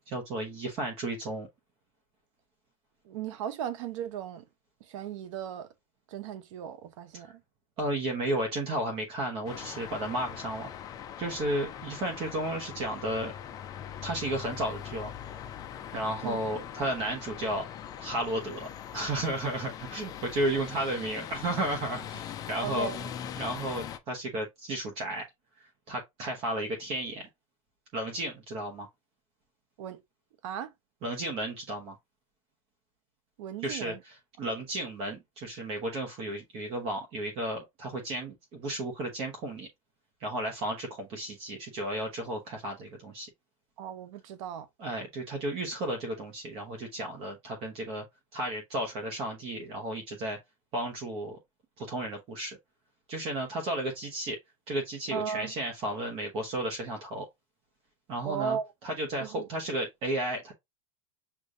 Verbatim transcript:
叫做疑犯追踪。你好喜欢看这种悬疑的侦探剧哦，我发现。呃，也没有诶，侦探我还没看呢，我只是把它 mark 上了。就是疑犯追踪是讲的，它是一个很早的剧哦，然后它的男主叫哈罗德，我就用他的名，然后然后他是一个技术宅，他开发了一个天眼，棱镜知道吗？文啊？棱镜门知道吗？就是棱镜门，就是美国政府有有一个网有一个，他会监无时无刻的监控你，然后来防止恐怖袭击，是九一一之后开发的一个东西。哦，我不知道。哎，对，他就预测了这个东西，然后就讲的他跟这个他人造出来的上帝，然后一直在帮助普通人的故事。就是呢，他造了一个机器，这个机器有权限访问美国所有的摄像头，然后呢，他就在后，他是个 A I， 他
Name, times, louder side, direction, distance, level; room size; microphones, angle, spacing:
voice 1, 0.1-1.5 7.8-10.7 11.2-13.3 14.0-15.1 15.9-17.7 18.0-22.2 22.5-22.9 23.4-25.2 25.9-27.3 27.9-28.9 31.0-32.0 33.6-39.7 40.2-43.3 44.8-48.0 48.3-50.4 50.7-51.4 51.8-52.6 53.1-54.4 54.7-57.3 58.1-58.6 58.8-60.5, right 1 dB, 35° right, 1.0 m, -33 dB
voice 2, 3.0-4.5 4.8-5.7 6.1-7.4 16.2-16.6 22.6-23.1 29.8-30.0 30.4-30.7 33.4-34.0 43.8-44.7 55.1-55.5 58.2-58.7 59.2-59.5, right 9 dB, 70° right, 0.8 m, -36 dB
sound 1, 9.5-24.0, left 9 dB, 20° left, 0.4 m, -41 dB
6.6 x 2.6 x 2.5 m
supercardioid pair, 165°, 17 cm